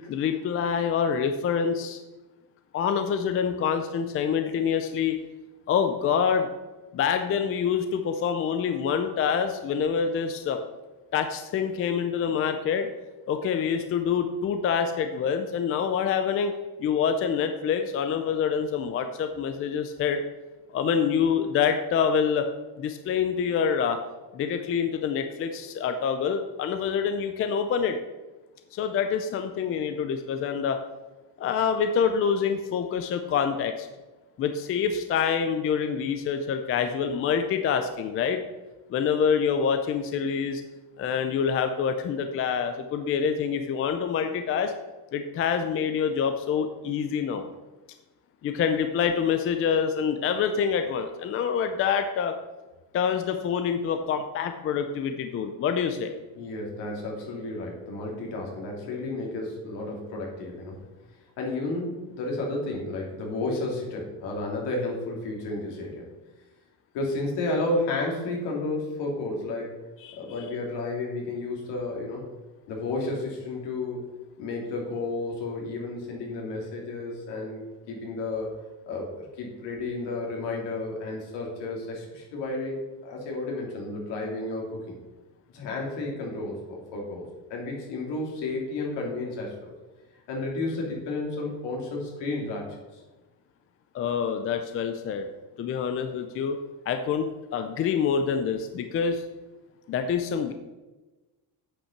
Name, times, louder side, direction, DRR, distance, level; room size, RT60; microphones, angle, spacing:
voice 1, 0.1-2.0 2.7-5.2 5.7-6.5 6.9-10.6 11.1-12.9 13.3-16.5 16.8-20.2 20.7-22.5 22.8-24.0 24.3-28.0 28.7-30.8 31.4-33.9 34.4-38.4 38.9-40.6 41.0-44.7 45.1-47.5 48.4-52.3 52.9-56.1 70.0-70.2 93.9-95.3 95.6-96.6 96.9-99.2 99.9-100.5, left 7 dB, 30° left, 7 dB, 0.5 m, -26 dB
voice 2, 56.4-60.8 61.4-66.0 66.9-69.7 70.2-72.3 72.7-74.1 74.4-77.6 77.9-78.5 78.9-84.9 85.5-89.7 90.3-92.8, left 2 dB, 75° left, -1 dB, 3.1 m, -32 dB
8.6 x 5.5 x 5.8 m, 1.1 s
cardioid pair, 175°, 42 cm